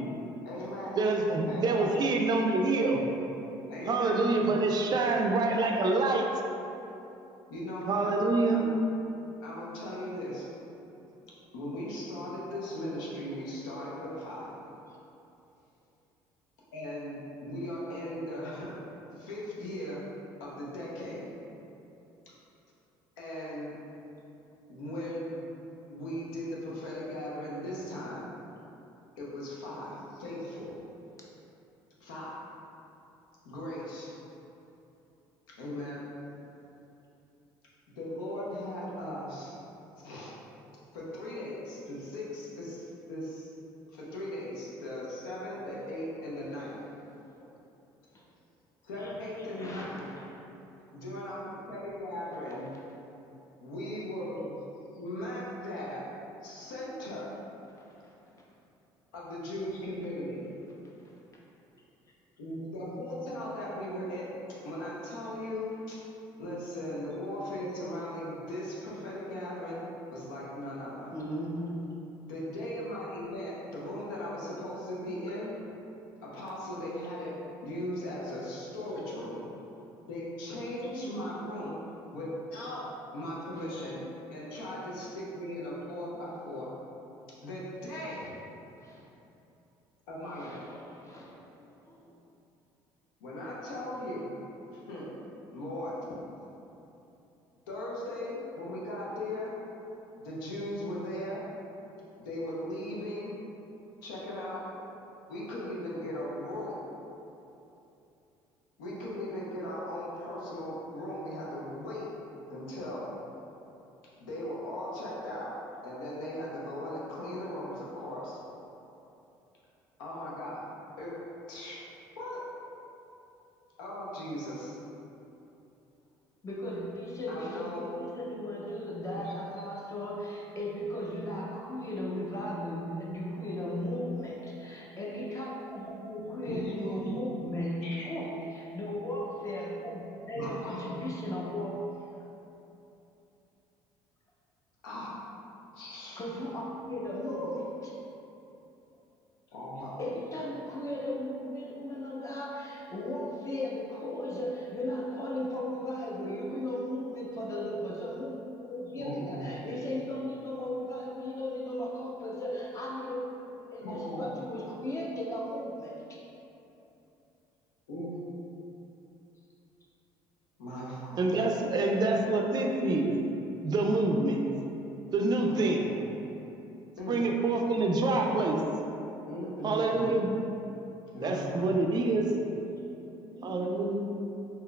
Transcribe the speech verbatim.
The devil hid on the hill. Hallelujah. But it shines bright like a light. You know, hallelujah. I will tell you this. When we started this ministry, we started with five. And we are in the fifth year of the decade. And when we did the prophetic gathering this time, it was five. Faithful. Five. Grace. Amen. The Lord had us for three days. The six, this, this, for three days. The seventh, the eighth, and the ninth. Seventh, eighth, and the ninth. During our prophetic gathering, we were smack dab center of the Jewish community. The hotel that we were in, when I tell you, listen, the warfare surrounding this prophetic gathering was like none other. Mm-hmm. The day of my event, the room that I was supposed to be in, Apostle, they had it used as a storage room. They changed my room without my permission and tried to stick me in a four by four. The day of my event. When I tell you, hmm, Lord, Thursday when we got there, the Jews were there. They were leaving. Check it out. We couldn't even get a room. We couldn't even get our own personal room. We had to wait until they were all checked out. And then they had to go in and clean the rooms, of course. Oh my God. It, what? Oh, Jesus. Because you said, I know. You said you wanted to die, Apostle, it's because you're not creating a revival, you're creating a movement. And anytime you're creating a movement, the warfare is a contribution of warfare. Ah, because you are creating a movement. Oh. Anytime you create a movement, woman of God, warfare, because uh, you're not calling for revival, you bring a movement for deliverance, a movement for healing. Uh, you say you don't need no more revival, you don't need no more conference. Uh, I need a movement, and this is what you was creating, a movement. Ooh. My Father. And that's and that's what this is, the movement, the new thing, bring it forth in the dry place. Hallelujah. That's what it is. Hallelujah.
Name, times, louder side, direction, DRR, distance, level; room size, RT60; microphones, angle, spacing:
voice 1, 0.4-1.0 1.5-2.0 3.7-4.5 7.5-8.2 8.5-8.7 9.4-10.5 11.5-14.6 16.7-18.8 19.2-20.1 20.4-21.3 23.2-23.7 24.7-25.4 25.9-28.3 29.2-30.7 32.0-32.4 33.4-34.1 35.6-36.1 38.0-39.6 40.0-40.3 40.9-43.5 43.9-46.8 48.8-50.0 50.9-52.7 53.6-54.6 54.9-56.1 56.4-57.3 59.1-60.5 62.4-64.4 64.6-66.0 66.4-69.8 70.1-71.1 72.3-75.5 76.2-77.4 77.6-79.4 80.0-81.8 82.1-82.8 83.1-84.0 84.3-86.7 87.4-88.2 90.1-90.7 93.2-94.4 94.7-95.1 95.5-96.0 97.7-99.6 100.2-101.5 102.2-103.4 104.0-104.7 105.3-106.8 108.8-112.1 112.5-113.1 114.2-115.6 115.8-118.4 120.0-120.7 121.0-121.1 121.5-121.8 122.2-122.4 123.8-124.7 127.3-127.9 129.1-129.3 136.4-137.1 137.8-138.1 140.3-141.0 144.8-145.1 145.7-146.2 147.3-147.5 149.5-150.1 159.0-159.5 163.8-164.3 167.9-168.2 170.6-171.2 175.5-175.7 177.0-177.2 179.3-180.1 181.1-181.8, left 1 dB, 90° left, -6 dB, 0.7 m, -38 dB
voice 2, 1.0-3.0 3.9-6.2 7.9-8.7 171.1-173.1 173.6-174.4 175.1-175.9 177.1-178.6 179.6-180.3 181.2-182.3 183.4-184.0, right 2 dB, 40° right, 2 dB, 0.4 m, -26 dB
voice 3, 49.5-50.3 52.5-52.6 58.0-58.1 71.1-71.7 83.6-83.7 88.0-88.3 88.8-89.1 90.3-91.5 91.8-92.1 126.4-142.1 146.2-147.6 150.0-166.2 183.1-183.6, left 1 dB, 30° left, -4 dB, 0.7 m, -36 dB
3.6 x 2.8 x 2.2 m, 2.9 s
supercardioid pair, 75°, 11 cm